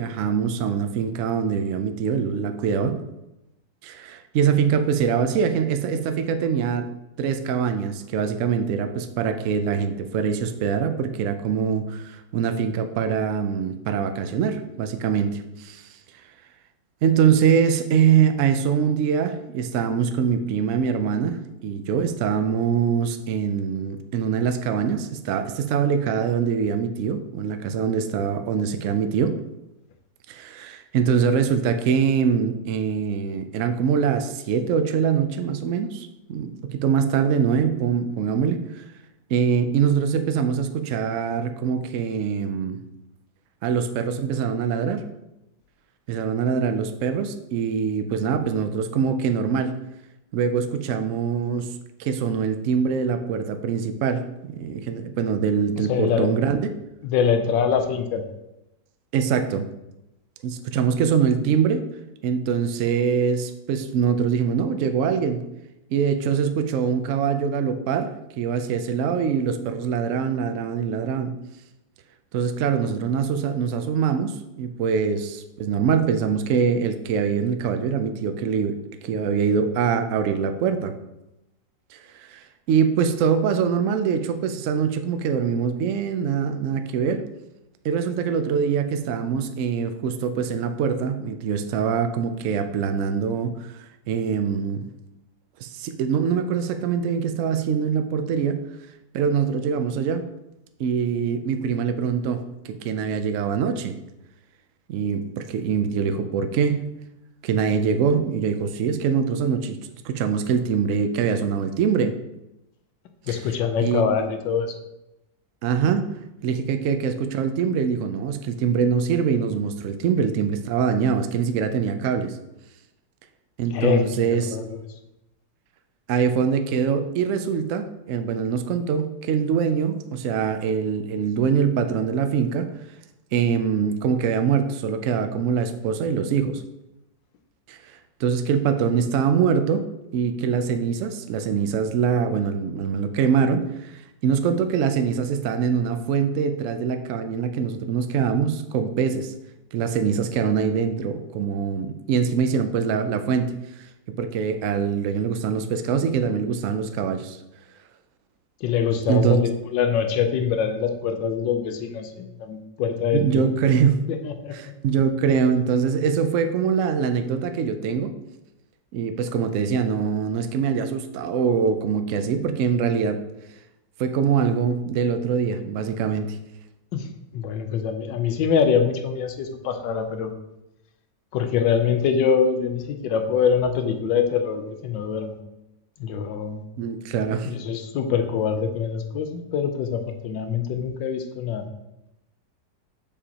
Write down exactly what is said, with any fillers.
viajamos a una finca donde vivía mi tío, él la cuidaba. Y esa finca pues era vacía. gen- Esta, esta finca tenía tres cabañas, que básicamente era pues para que la gente fuera y se hospedara, porque era como una finca para, mm, para vacacionar, básicamente. Entonces, eh, a eso un día estábamos con mi prima, mi hermana y yo, estábamos en, en una de las cabañas. Estaba, esta estaba alejada de donde vivía mi tío, o en la casa donde estaba, donde se queda mi tío. Entonces resulta que mm, eh, eran como las siete ocho de la noche más o menos, un poquito más tarde, nueve pon- pongámosle. Eh, y nosotros empezamos a escuchar como que mm, a los perros empezaron a ladrar. Empezaron a ladrar los perros y pues nada, pues nosotros como que normal. Luego escuchamos que sonó el timbre de la puerta principal, eh, gen- bueno, del, O del sea, de portón la, grande. de la entrada a la finca. Exacto. Escuchamos que sonó el timbre, entonces pues nosotros dijimos, no, llegó alguien. Y de hecho se escuchó un caballo galopar que iba hacia ese lado y los perros ladraban, ladraban y ladraban. Entonces, claro, nosotros nos, asusa- nos asomamos y pues, pues normal, pensamos que el que había en el caballo era mi tío que, le, que había ido a abrir la puerta. Y pues todo pasó normal, de hecho pues esa noche como que dormimos bien, nada, nada que ver. Y resulta que el otro día que estábamos eh, justo pues en la puerta, mi tío estaba como que aplanando, em, pues, sí, no, no me acuerdo exactamente bien qué estaba haciendo en la portería, pero nosotros llegamos allá y mi prima le preguntó que quién había llegado anoche. Y, porque, y mi tío le dijo, ¿por qué? Que nadie llegó. Y yo dijo, sí, es que nosotros anoche escuchamos que el timbre, que había sonado el timbre. Escuchando el caballo y Y, todo eso. ajá, le dije que, que, que ha escuchado el timbre. Él dijo, no, es que el timbre no sirve y nos mostró el timbre. El timbre estaba dañado, es que ni siquiera tenía cables. Eh, qué Entonces, raro eso. ahí fue donde quedó. Y resulta, eh, bueno, él nos contó que el dueño, o sea, el, el dueño, el patrón de la finca, em, como que había muerto, solo quedaba como la esposa y los hijos. Entonces que el patrón estaba muerto y que las cenizas, las cenizas, la, bueno, al al menos lo quemaron. Y nos contó que las cenizas estaban en una fuente detrás de la cabaña en la que nosotros nos quedamos con peces, que las cenizas quedaron ahí dentro, como, y encima hicieron pues la, la fuente, y porque al dueño le gustaban los pescados y que también le gustaban los caballos. Y le gustaba Entonces, salir por la noche a timbrar en las puertas de los vecinos, ¿sí? La puerta de yo timbre. creo, yo creo, entonces eso fue como la, la anécdota que yo tengo. Y pues como te decía, no, no es que me haya asustado o como que así, porque en realidad fue como algo del otro día, básicamente. Bueno, pues a mí, a mí sí me daría mucho miedo si eso pasara, pero porque realmente yo, yo ni siquiera puedo ver una película de terror porque no duermo. Yo, Mm, claro. yo soy súper cobarde con esas cosas, pero pues afortunadamente nunca he visto nada.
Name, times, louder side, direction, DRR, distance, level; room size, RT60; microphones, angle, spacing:
voice 1, 0.0-3.0 3.8-6.9 7.2-15.9 17.0-29.4 30.3-38.8 39.3-42.8 43.6-45.0 46.1-49.7 50.3-51.7 52.0-56.6 59.1-59.7 60.4-61.8 62.2-65.4 65.9-68.1 68.4-71.3 72.3-78.8 79.0-80.9 81.9-87.2 87.8-93.7 94.1-94.8 95.6-98.6 99.1-100.2 100.8-103.9 104.9-106.8 107.4-112.2 113.3-113.4 113.8-114.3 115.6-116.1 116.4-122.4 123.6-124.6 126.1-132.7 133.3-136.6 137.7-137.8 138.2-139.8 140.1-149.3 149.7-153.5 154.2-157.4 159.1-159.4 163.1-164.0 164.5-168.1 168.9-173.2 174.0-176.4 186.8-187.5, right 7 dB, 80° right, 8 dB, 0.7 m, -23 dB
voice 2, 55.9-56.3 57.0-58.2 113.3-114.7 123.7-124.8 158.6-163.4 164.1-164.5 176.9-177.1 177.3-180.3 181.3-185.3 186.0-186.6 187.4-191.7, left 7 dB, 85° left, 7 dB, 1.4 m, -24 dB
6.9 x 5.0 x 2.9 m, 0.91 s
omnidirectional pair, 2.0 m